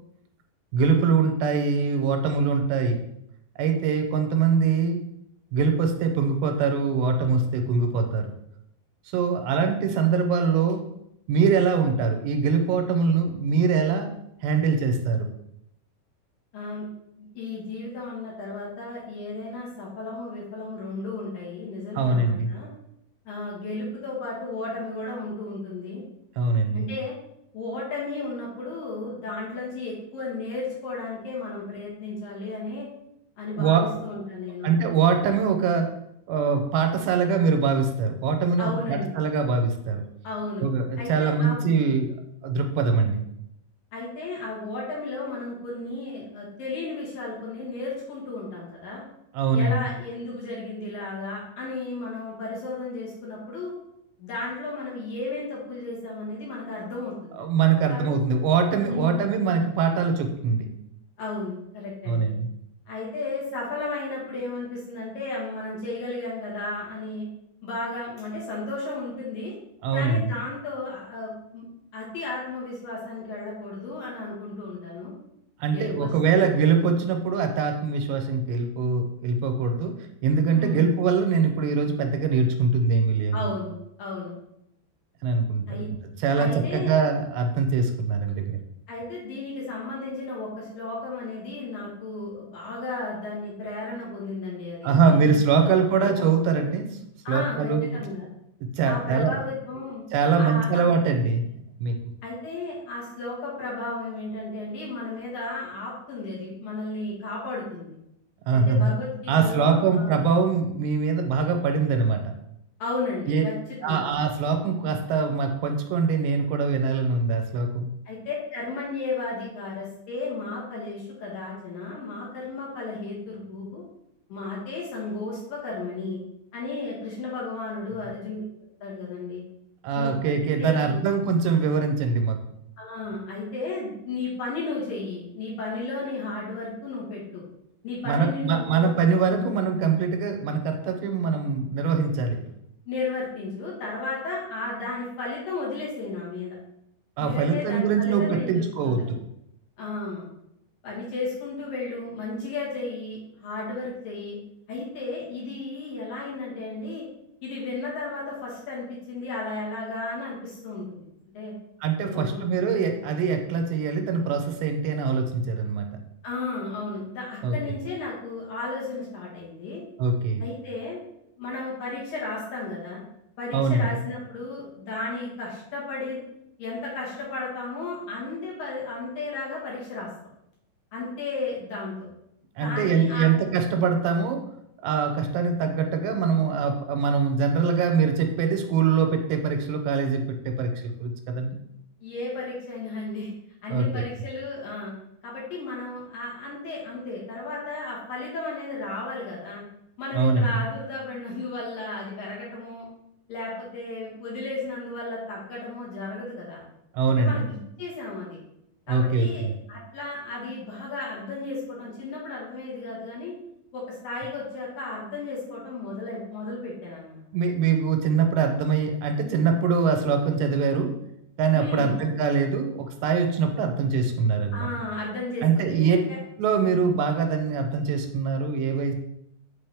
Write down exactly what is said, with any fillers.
గెలుపులు ఉంటాయి, ఓటములు ఉంటాయి. అయితే కొంతమంది గెలుపొస్తే పొంగిపోతారు, ఓటమొస్తే కుంగిపోతారు. సో, అలాంటి సందర్భాల్లో మీరెలా ఉంటారు? ఈ గెలుపోటములను మీరెలా హ్యాండిల్ చేస్తారు? ఆహ్, ఈ జీవితం అన్న తర్వాత ఏదైనా సఫలము, విఫలము రెండూ ఉంటాయి. నిజమే అనమాట. అవునండి. ఆహ్, గెలుపుతో పాటు ఓటమి గూడా ఉంటూ ఉంటుంది. అవునండి. అంటే ఓటమి ఉన్నప్పుడు దాంట్లోంచి ఎక్కువ నేర్చుకోవడానికే మనం ప్రయత్నించాలి అని, అని వా భావిస్తూ ఉంటాను నేను. అంటే ఓటమి ఒక ఆహ్, పాఠశాలగా మీరు భావిస్తారు. ఓటమిని ఒక అవునండి. పాఠశాలగా భావిస్తారు. అవును. ఒక అయితే చాలా ఆ మంచి దృక్పథమండి. అయితే ఆ ఓటమిలో మనం కొన్ని ఆహ్, తెలియని విషయాలు కొన్ని నేర్చుకుంటూ ఉంటాం కదా! ఎలా, అవునండి. ఎందుకు జరిగింది ఇలాగా అని మనం పరిశోధన చేసుకున్నప్పుడు, దాంట్లో మనం ఏమేం తప్పులు చేశామనేది మనకు అర్థమవుతుంది. ఆహ్, కాబ మనకర్థమవుతుంది. ఓటమి హ్మ్. ఓటమి మనకి పాఠాలు చెప్తుంది. అవును. కరెక్ట్ అండి. అవునండి. అయితే సఫలమైనప్పుడు ఏమనిపిస్తుందంటే, ఆహ్, మనం చేయగలిగాం గదా! అని బాగా అంటే సంతోషం ఉంటుంది. కానీ అవునండి. దాంతో ఆహ్, హ్మ్, అతి ఆత్మవిశ్వాసానికి వెళ్ళకూడదు అని అనుకుంటూ ఉంటాను. అంటే గెలుపొస్తే ఒకవేళ గెలుపొచ్చినప్పుడు అతి ఆత్మవిశ్వాసంకి ఎళ్ళిపో ఎళ్ళిపోకూడదు. ఎందుకంటే హ్మ్. గెలుపు వల్ల నేనిప్పుడు ఈరోజు పెద్దగా నేర్చుకుంటుందేమీ లేదు అవును. అవును. అని అనుకుంటారు. అయి చాలా అయితే చక్కగా అర్థం చేసుకున్నారండి మీరు. అయితే దీనికి సంబంధించిన ఒక శ్లోకం అనేది నాకు బాగా దాన్ని ప్రేరణ పొందిందండి అది. ఆహా! మీరు దేనికంటే శ్లోకాలు కూడా చదువుతారండి? ఆ! శ్లోకాలు ఖచ్చితంగా. చా ఆ చాలా ప్రభావితం చాలా ఆహ్, మంచి ఆహ్, అలవాటండి మీకు. అయితే ఆ శ్లోక ప్రభావం ఏంటంటే అండి, మన మీద ఆపుతుంది అది. మనల్ని కాపాడుతుంది. అయితే ఆహాహా! ఆ భగవద్గీతలో శ్లోకం ఆహ్, ప్రభావం మీ మీద బాగా పడిందనమాట. అవునండి. ఏ ఆ ఖచ్చితంగా. ఆ శ్లోకం కాస్త మాకు పంచుకోండి. నేను కూడా వినాలని ఉంది ఆ శ్లోకం. అయితే కర్మణ్యేవాధికారస్తే మా ఫలేషు కదాచన మా కర్మ ఫల హేతుర్భుః మాతే సంగోస్త్వ కర్మణి అని కృష్ణ భగవానుడు అర్జునుడికి చెప్తాడు గదండీ! ఆ! నువ్వు ఓకే. ఓకే. అంటే దాని నీ అర్థం కొంచెం వివరించండి మాకు. ఆ! అయితే నీ పని నువ్వు చెయ్యి. నీ పనిలో నీ హార్డ్ వర్క్ నువ్వు పెట్టు. నీ మన పనిని మ నువ్వు మన పని వరకు మనం కంప్లీట్‌గా మన కర్తవ్యం మనం నిర్వహించాలి. నిర్వర్తించు. తర్వాత ఆ దాని ఫలితం వదిలేసేయి నా మీద. ఆ ఎందుకంటే ఫలితం దాని గురించి నువ్వు ఫలితం నేను చూసుకుంటా. పట్టించుకోవద్దు. ఆ! పని చేసుకుంటూ వెళ్ళు. మంచిగా చెయ్యి. హార్డ్ వర్క్ చెయ్యి. అయితే ఇది ఎలా అయిందంటే అండి, ఇది విన్న తర్వాత ఫస్ట్ అనిపిచ్చింది అలా ఎలాగా అని అనిపిస్తూ ఉంటుంది. అంటే అంటే మనం ఫస్ట్ మీరు ఎ అది ఎట్లా చేయాలి? దాని ప్రాసెస్ ఏంటి అని ఆలోచించారనమాట. ఆ! అవును. ద అక్కడి ఓకే. నుంచే నాకు ఆలోచన స్టార్ట్ అయింది. ఓకే. అయితే మనం పరీక్ష రాస్తాం గదా! పరీక్ష అవునండి. రాసినప్పుడు దాని కష్టపడి ఎంత కష్టపడతామో అంతే పరి అంతేలాగా పరీక్ష రాస్తాం. అంతే దాంతో. అంటే కానీ ఎంత ఆహ్, ఎంత కష్టపడతామో, ఆ కష్టానికి తగ్గట్టుగా మనము ఆహ్, మనం జనరల్‌గా మీరు చెప్పేది స్కూలులో పెట్టే పరీక్షలు, కాలేజీలో పెట్టే పరీక్షల గురించి కదండీ! ఏ పరీక్ష అయినా అండి. అన్ని ఓకే. పరీక్షలు ఆ! కాబట్టి మనం ఆహ్, అంతే, అంతే. తర్వాత ఆ ఫలితం అనేది రావాలి గదా! మనం ఇక్కడ అవునండి. ఆదుర్దా పడినందువల్ల అది పెరగటమో, లేపోతే వదిలేసినందువల్ల తగ్గటమో జరగదు గదా! అంటే అవునండి. మనం ఇచ్చేసాం అది. ఓకే. కాబట్టి ఓకే. అట్లా అది బాగా అర్థం చేసుకోవటం చిన్నప్పుడు అర్థమయ్యేది గాదు గానీ, ఒక స్థాయికొచ్చాక అర్థం చేసుకోవటం మొదలై మొదలుపెట్టాననమాట. మీ మీకు చిన్నప్పుడు అర్థమై అంటే చిన్నప్పుడు ఆ శ్లోకం చదివారు. కానీ అప్పుడు హ్మ్. అర్థం కాలేదు. ఒక స్థాయొచ్చినప్పుడు అర్థం ఆ! చేసుకున్నారనమాట. అర్థం అంటే చేసుకొని ఏ అంటే వయసులో మీరు బాగా దాన్ని అర్థం చేసుకున్నారు? ఏ వయసు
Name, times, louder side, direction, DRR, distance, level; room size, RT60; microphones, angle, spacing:
voice 1, 0.7-3.0 3.6-5.0 5.5-8.3 9.1-10.8 11.3-14.1 14.4-15.3 22.0-22.5 26.4-26.8 33.6-34.0 34.6-35.9 36.3-40.0 40.6-42.1 42.4-43.2 49.3-49.8 57.4-60.7 62.1-62.5 69.8-70.3 75.6-79.9 80.2-83.5 85.2-86.0 86.2-88.5 94.8-97.0 97.3-98.0 98.6-99.4 100.1-101.5 101.8-102.0 108.5-109.0 109.3-112.3 113.3-113.4 113.8-117.9 129.8-132.4 138.1-142.4 147.2-149.2 161.8-165.9 167.4-167.5 170.0-170.4 173.5-174.0 182.6-184.4 184.8-191.6 193.7-194.0 200.1-200.6 206.9-207.4 208.9-209.5 217.3-220.9 221.4-224.7 225.4-226.0 226.4-228.9, right 5 dB, 85° right, 6 dB, 2.8 m, -23 dB
voice 2, 16.5-16.9 17.2-22.7 23.3-26.0 26.7-27.1 27.5-32.9 33.4-34.8 38.6-39.1 40.2-40.7 41.0-41.7 43.9-49.0 49.5-53.7 54.2-57.4 57.9-58.1 58.8-59.3 61.2-62.4 62.9-67.3 67.6-69.5 69.9-71.7 71.9-75.1 75.7-76.4 80.6-80.9 83.3-84.4 85.7-85.9 86.3-87.0 88.9-96.1 97.2-98.3 98.9-100.1 100.4-100.9 102.2-107.9 108.5-110.1 112.8-113.5 113.8-114.0 118.1-123.8 124.3-126.2 126.5-128.5 128.8-129.4 130.0-130.1 130.4-131.0 132.8-137.4 137.8-138.9 139.3-139.5 142.9-146.6 147.2-148.9 149.8-150.3 150.8-154.4 154.7-157.1 157.4-161.0 161.3-161.5 162.0-162.4 166.2-169.8 170.4-171.0 171.4-173.0 173.4-176.2 176.6-180.1 180.9-182.1 182.6-183.3 192.0-193.3 193.6-194.9 195.2-199.6 200.0-202.9 203.3-206.6 207.2-208.4 208.9-213.3 213.7-217.2 221.5-222.0 224.5-226.2, left 3 dB, 60° left, -5 dB, 3.0 m, -34 dB
8.1 x 3.8 x 3.4 m, 0.78 s
omnidirectional pair, 5.0 m